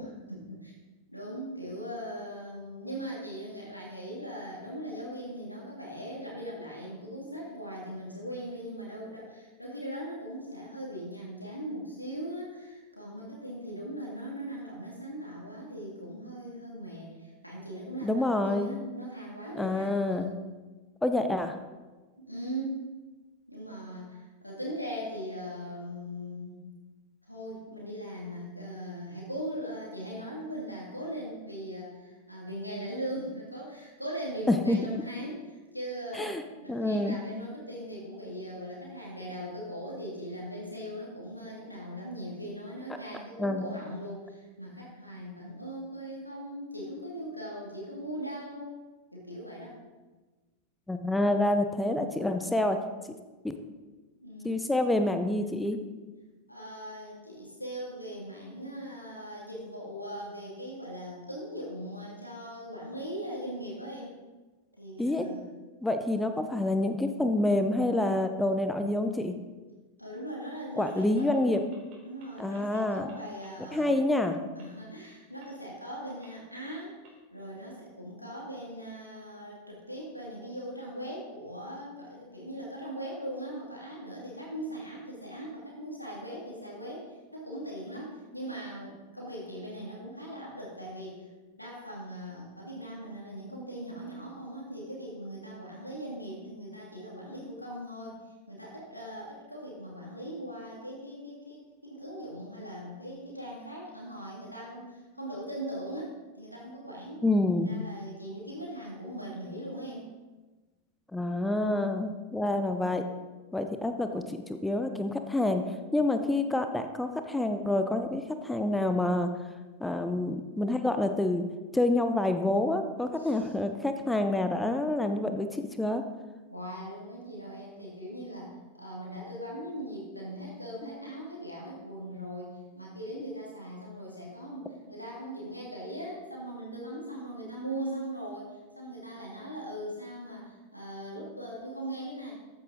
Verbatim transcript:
Đúng, kiểu, ơ nhưng mà chị ng lại nghĩ là đúng là giáo viên thì nó có vẻ lặp đi lặp lại một cái cuốn sách hoài thì mình sẽ quen đi, nhưng mà đâu đ đôi khi đâu đó nó cũng sẽ hơi bị nhàm chán một xíu á. Còn marketing thì đúng là nó nó năng động, nó sáng tạo quá thì cũng hơi hơi mệt. Bạn chị nó cũng làm Đúng rồi. marketing á, nó tha quá trời tha À, luôn. ủa vậy à? Ừm, nhưng mà, ờ, tính ra thì, ờm, thôi mình đi làm mà, ờ, hãy cố ơ, chị hay nói với mình là cố lên vì, ờ, à, vì ngày lãnh lương, cố cố lên vì một ngày trong tháng, chứ, ơ, đôi khi em làm Ừm. bên marketing thì cũng bị, ờ, gọi là, khách hàng đè đầu cửa cổ, thì chị làm bên sale nó cũng, ơ, nhức đầu lắm, nhiều khi nói nói ra cái khúc cổ À. họng luôn, mà khách hàng vẫn "Ôi, không, chị không có nhu cầu, chị không mua đâu", kiểu, kiểu vậy đó. À, ra là thế, là chị làm sale à? Chị chị chị Ừm. sale về mảng gì chị? Ờ, chị sale về mảng, a, dịch vụ, ờ, về cái, gọi là, ứng dụng, ờ, cho quản lý, ơ, doanh nghiệp á em. Thì, Ý ờ vậy thì nó có phải là những cái phần mềm hay là đồ này nọ gì không chị? Ừ, đúng rồi, nó là nó Quản là lý doanh nghiệp. đúng rồi, nó sẽ À, có vài, nghe ờ hay nhỉ? nó c sẽ có bên, a, app, rồi nó sẽ cũng có bên, a, trực tiếp, ơ, những cái vô cái trang web của c kiểu như là, có trang web luôn á, mà có app nữa thì khách muốn xài app thì xài app, mà khách muốn xài web thì xài web, nó cũng tiện lắm. Nhưng mà công việc chị bên này nó cũng khá là áp lực, tại vì đa phần, ờ, ở Việt Nam mình, à, là những công ty nhỏ nhỏ không á, thì cái việc mà người ta quản lý doanh nghiệp thì người ta chỉ là quản lý thủ công thôi, người ta ít, ơ, ít có việc mà quản lý qua cái cái cái cái cái ứng dụng hay là một cái cái trang khác ở ngoài, người ta không không đủ tin tưởng á, thì người ta không có quản, thành ra Ừm. là chị đi kiếm khách hàng cũng mệt nghỉ luôn á em. À, ra là vậy. Vậy thì áp lực của chị chủ yếu là kiếm khách hàng. Nhưng mà khi có đã có khách hàng rồi, có những cái khách hàng nào mà, à, mình hay gọi là từ chơi nhau vài vố á, có khách nào khách hàng nào đã làm như vậy với chị chưa? Hoài luôn á gì đâu em, thì, kiểu như là, ờ, mình đã tư vấn nhiệt tình, hết cơm, hết áo, hết gạo, hết quần rồi, mà khi đến người ta xài xong rồi sẽ có người ta không chịu nghe kỹ á, xong rồi mình tư vấn xong rồi người ta mua xong rồi, xong người ta lại nói là "Ừ, sao mà, ờ, lúc, ơ, tui không nghe cái này."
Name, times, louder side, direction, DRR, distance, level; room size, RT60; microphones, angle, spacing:
voice 1, 0.3-0.7 1.1-20.4 22.2-22.9 23.5-26.6 27.3-48.7 49.1-49.8 54.2-54.7 56.5-64.2 64.8-65.5 66.0-66.2 70.0-71.3 72.0-73.9 74.6-76.9 77.3-91.2 91.6-98.2 98.5-107.2 107.5-110.1 123.1-123.5 126.5-142.3, equal, 90° left, -3 dB, 2.4 m, -40 dB
voice 2, 18.0-18.7 19.6-20.3 21.0-21.5 34.5-34.8 36.1-36.4 36.7-37.2 43.4-43.7 50.9-52.8 53.4-53.5 54.4-55.8 65.0-65.3 65.8-69.3 70.8-71.6 72.4-73.1 73.7-74.4 107.2-107.7 111.1-113.0 113.5-115.6 115.9-119.3 119.8-121.4 121.7-126.0, left 1 dB, 5° left, 7 dB, 0.7 m, -27 dB
sound 1, 70.9-71.0 71.2-72.2 72.5-72.8 73.1-73.2 73.4-73.5 73.9-74.0 74.6-74.7 75.4-75.5 76.2-76.3 77.0-77.1, right 8 dB, 40° right, 3.8 m, -57 dB
14.0 x 8.9 x 4.0 m, 1.3 s
figure-of-eight pair, 90°, 0 cm